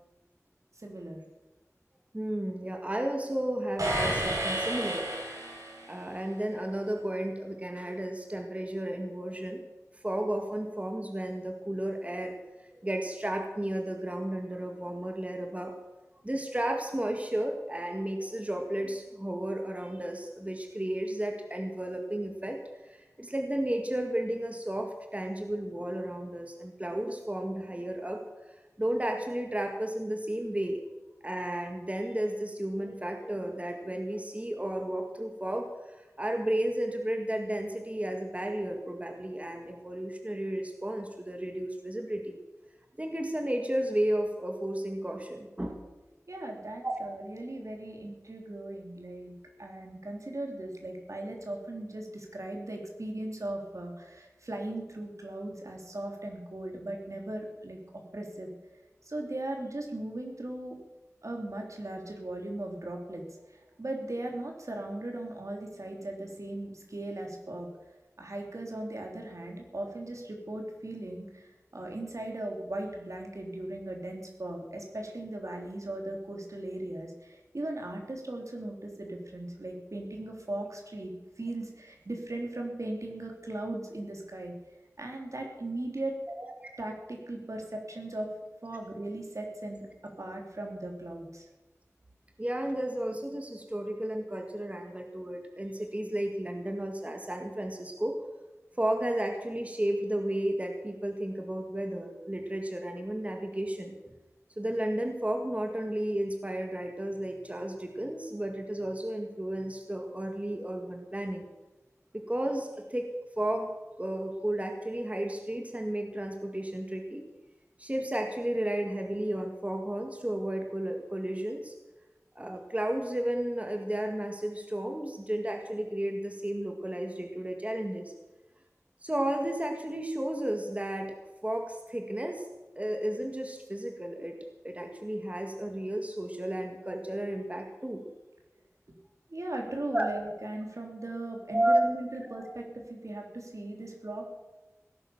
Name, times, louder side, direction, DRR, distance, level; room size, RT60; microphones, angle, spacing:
voice 1, 0.7-1.2 46.3-49.3 49.6-58.5 59.0-60.8 61.2-63.2 63.5-67.7 68.2-81.1 81.4-84.5 85.0-86.1 86.8-88.3 88.6-91.5 139.3-144.4, right 1 dB, 65° right, 1 dB, 3.3 m, -38 dB
voice 2, 2.1-5.1 5.9-9.6 9.9-15.8 16.2-28.2 28.8-30.8 31.2-42.4 43.0-45.8 46.8-46.9 86.4-86.5 92.4-98.2 98.8-104.0 104.6-111.5 112.1-113.1 113.4-113.7 114.0-117.3 117.8-121.7 122.4-128.1 129.0-131.1 131.4-132.5 132.8-134.4 134.6-138.1 139.9-140.1 141.5-141.8 142.2-142.5, right 1 dB, 25° right, 3 dB, 1.8 m, -33 dB
sound 1, 3.8-6.0, right 1 dB, 85° right, 6.1 m, -31 dB
17.0 x 9.9 x 7.2 m, 1.1 s
wide cardioid pair, 55°, 6 cm